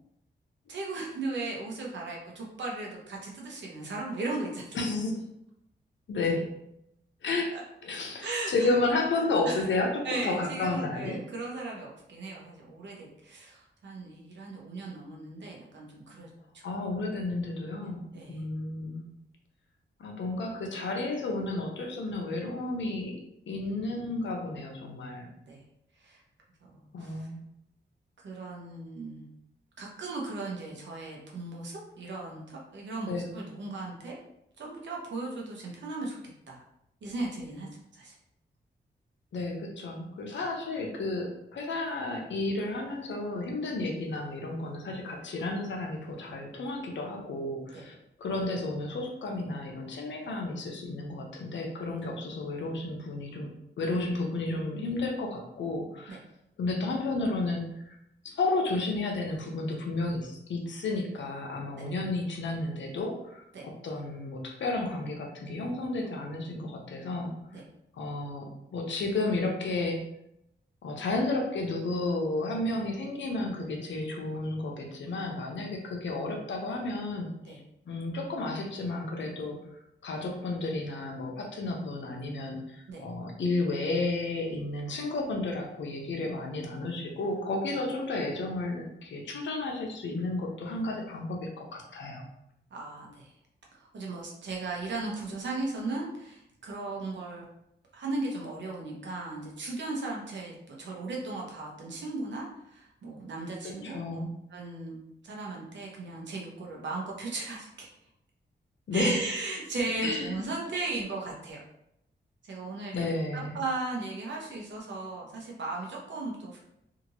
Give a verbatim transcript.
퇴근 후에 옷을 갈아입고 족발이라도 같이 뜯을 수 있는 사람? 이런 거 있잖아요. 네. 지금은 한 번도 없으세요? 조금 네, 더 가까운 사람이? 네, 그런 사람이 없긴 해요. 사실 오래된, 한 일한 지 오 년 넘었는데 약간 좀 그렇죠. 아, 오래됐는데도요? 네. 음, 아, 뭔가 그 자리에서 오는 어쩔 수 없는 외로움이 있는가 보네요, 정말. 네. 그래서 어. 그런 가끔은 그런 이제 저의 본 모습 이런 터, 이런 네. 모습을 누군가한테 좀 껴 보여줘도 좀 편하면 좋겠다 이 생각이 들긴 하죠, 사실. 네, 그쵸. 그 사실 그 회사 일을 하면서 힘든 얘기나 뭐 이런 거는 사실 같이 일하는 사람이 더 잘 통하기도 하고 네. 그런 데서 오는 소속감이나 이런 친밀감이 있을 수 있는 것 같은데 그런 게 없어서 외로우신 분이 좀 외로우신 부분이 좀 힘들 것 같고 네. 근데 또 한편으로는 서로 조심해야 되는 부분도 분명히 있 있으니까 아마 오 네. 년이 지났는데도 네. 어떤 뭐 특별한 관계 같은 게 형성되지 않으신 것 같아서 네. 어 뭐 지금 이렇게 어 자연스럽게 누구 한 명이 생기면 그게 제일 좋은 거겠지만 만약에 그게 어렵다고 하면 네. 음 쪼끔 아쉽지만 그래도 가족분들이나 뭐 파트너분 아니면 네. 어 일 외에 있는 친구분들하고 얘기를 많이 나누시고 네. 거기서 좀 더 애정을 이렇게 충전하실 수 있는 것도 한 가지 방법일 것 같아요. 아, 네. 이제 뭐 제가 일하는 구조상에서는 그런 걸 하는 게 좀 어려우니까 인제 주변 사람 제 뭐 저를 오랫동안 봐왔던 친구나 뭐 남자친구 뭐 그쵸. 이런 사람한테 그냥 제 욕구를 마음껏 표출하는 게 네. 제일 좋은 선택인 것 같아요. 제가 오늘 이렇게 네. 답답한 얘기할 수 있어서 사실 마음이 쪼끔 또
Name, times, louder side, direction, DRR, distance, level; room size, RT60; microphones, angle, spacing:
voice 1, 0.7-4.8 7.5-7.6 8.2-8.8 9.4-9.7 10.0-16.6 18.1-18.4 25.5-25.6 26.0-26.2 26.6-27.3 28.2-29.3 29.8-34.2 34.6-36.1 36.5-36.6 37.0-38.2 40.4-40.5 47.7-47.8 52.0-52.1 56.1-56.2 61.7-61.9 63.5-63.7 67.5-67.6 77.5-77.6 82.9-83.0 92.7-93.3 93.9-97.5 97.9-104.0 104.5-105.0 105.2-107.9 108.9-111.6 112.4-113.0 113.3-116.6, right 2 dB, 75° right, -2 dB, 0.8 m, -36 dB
voice 2, 4.7-5.2 6.1-6.5 7.2-7.6 7.8-11.2 16.6-19.0 20.0-25.3 26.9-27.4 33.1-33.3 39.3-56.2 56.6-58.0 58.2-67.6 67.9-70.0 70.8-79.6 80.0-92.3 103.6-104.3 108.9-109.2 110.0-110.4 112.9-113.6, left 2 dB, 75° left, 1 dB, 0.7 m, -32 dB
2.8 x 2.5 x 2.8 m, 0.79 s
cardioid pair, 65°, 19 cm